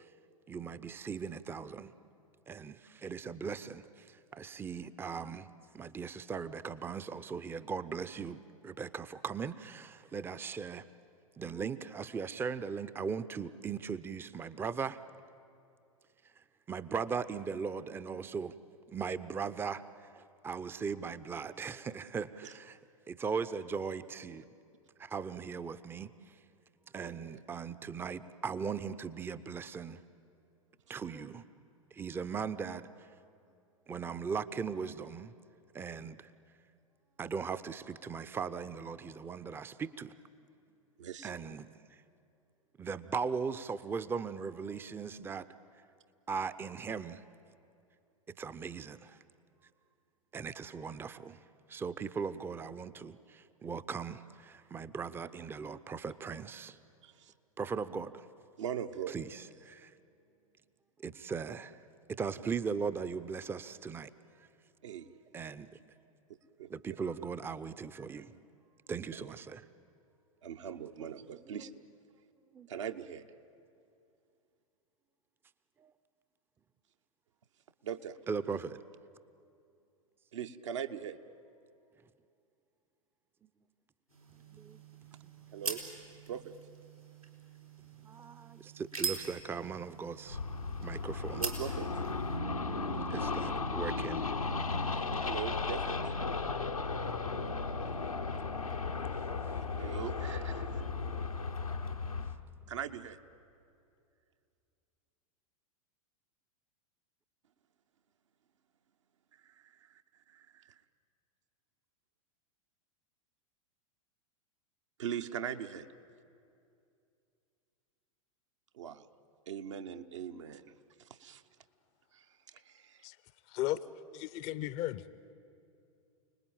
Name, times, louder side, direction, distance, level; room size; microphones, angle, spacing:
voice 1, 0.5-1.9 2.5-10.8 11.4-15.0 16.7-18.6 18.9-22.8 23.1-24.4 25.0-26.1 26.9-30.0 30.9-31.4 31.9-32.9 33.9-35.3 35.7-36.3 37.2-40.1 41.2-41.7 42.8-45.5 46.3-47.2 48.4-49.2 50.3-51.4 51.7-56.8 57.6-58.2 59.1-59.9 61.0-61.7 62.1-64.1 65.3-65.7 66.7-68.4 68.9-69.6 70.7-70.8 72.5-72.7 75.8-75.9 78.3-78.8 84.5-84.8 88.0-90.4 90.8-91.4 93.1-94.3 98.6-99.1 102.1-102.2, right 5 dB, 10° right, 0.6 m, -39 dB
voice 2, 27.0-27.4 41.0-41.4 57.0-57.3 58.6-59.1 64.8-65.1 66.6-67.0 69.1-69.4 70.4-71.7 72.7-73.3 77.8-78.2 80.3-81.2 85.5-85.8 86.3-86.5 91.3-91.9 95.2-96.0 99.8-100.8 102.7-103.2 109.4-110.0 110.3-110.8 115.0-115.9 118.7-119.1 119.5-120.7 121.0-121.4 122.1-123.1, right 9 dB, 60° right, 1.0 m, -41 dB
sound 1, 84.1-92.4, right 4 dB, 90° right, 3.9 m, -43 dB
sound 2, 90.3-102.4, left 4 dB, 85° left, 1.1 m, -35 dB
voice 3, 123.5-123.8 124.1-125.0, left 15 dB, 35° left, 0.7 m, -35 dB
29.5 x 20.0 x 8.9 m
figure-of-eight pair, 95°, 18 cm